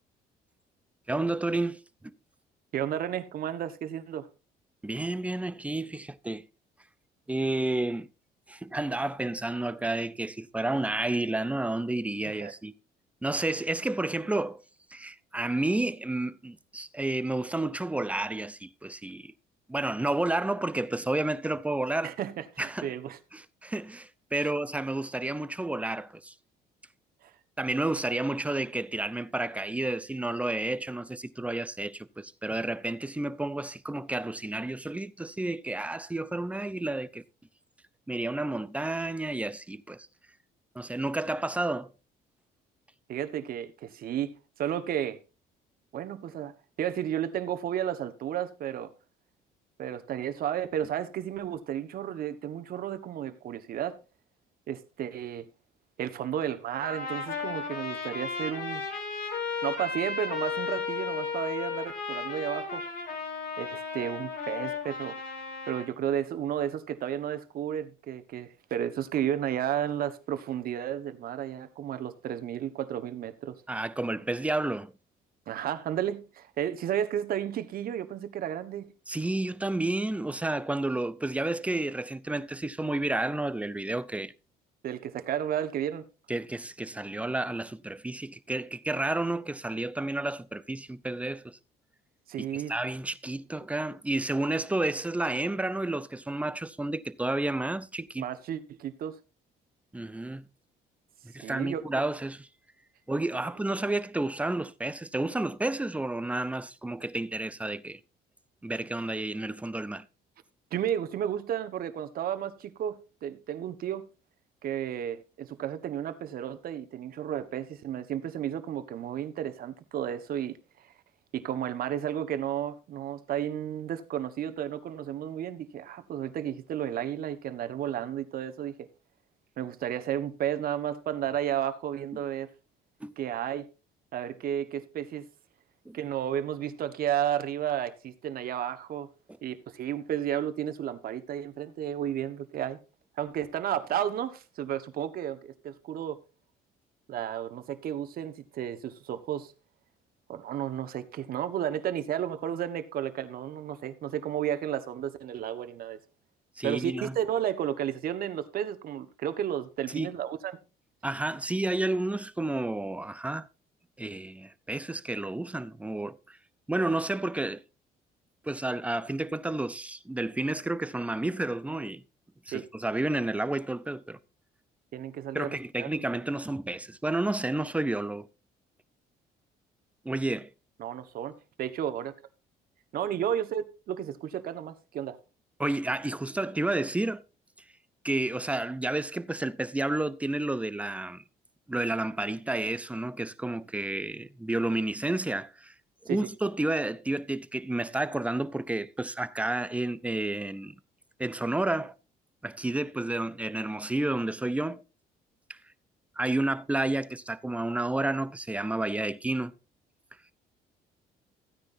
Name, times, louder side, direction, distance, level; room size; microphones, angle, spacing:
voice 1, 1.1-2.1 4.8-6.4 7.3-8.1 8.5-12.7 13.2-14.6 14.9-19.3 19.7-22.1 22.6-22.9 23.3-26.3 27.6-37.2 38.1-40.1 40.8-41.9 73.7-74.9 79.1-84.3 86.3-91.6 92.4-98.2 99.9-100.5 101.2-102.5 103.1-108.0 108.6-110.0 132.1-132.2 133.0-133.2 135.9-136.0 156.6-157.1 159.9-160.1 161.0-163.5 164.0-166.4 166.7-167.6 168.4-172.0 172.5-174.2 175.3-178.3 180.0-180.5 185.6-187.2 188.0-191.2 191.7-195.7 196.1-200.7 201.2-201.9 202.4-204.8 205.5-205.6 206.2-209.5, right 2 dB, 10° right, 0.6 m, -31 dB
voice 2, 2.7-4.3 12.4-12.5 22.0-23.2 24.4-24.5 27.2-27.3 43.1-45.2 45.9-46.5 46.8-48.9 49.8-54.0 54.7-55.5 56.0-58.8 59.6-62.8 63.6-65.2 65.7-73.6 75.5-78.9 84.8-86.1 92.3-92.7 98.2-99.2 101.4-101.8 110.7-114.1 114.6-120.9 121.3-128.9 129.6-132.5 133.2-133.7 134.1-135.3 135.9-139.1 139.4-142.8 143.1-146.2 147.1-149.5 150.3-156.0 156.6-160.6 172.5-172.6 174.9-175.9 180.8-182.1 182.9-185.2 196.1-196.3, right 10 dB, 60° right, 1.3 m, -32 dB
Trumpet, 56.8-65.9, left 5 dB, 55° left, 4.8 m, -34 dB
15.5 x 9.6 x 2.7 m
cardioid pair, 110°, 17 cm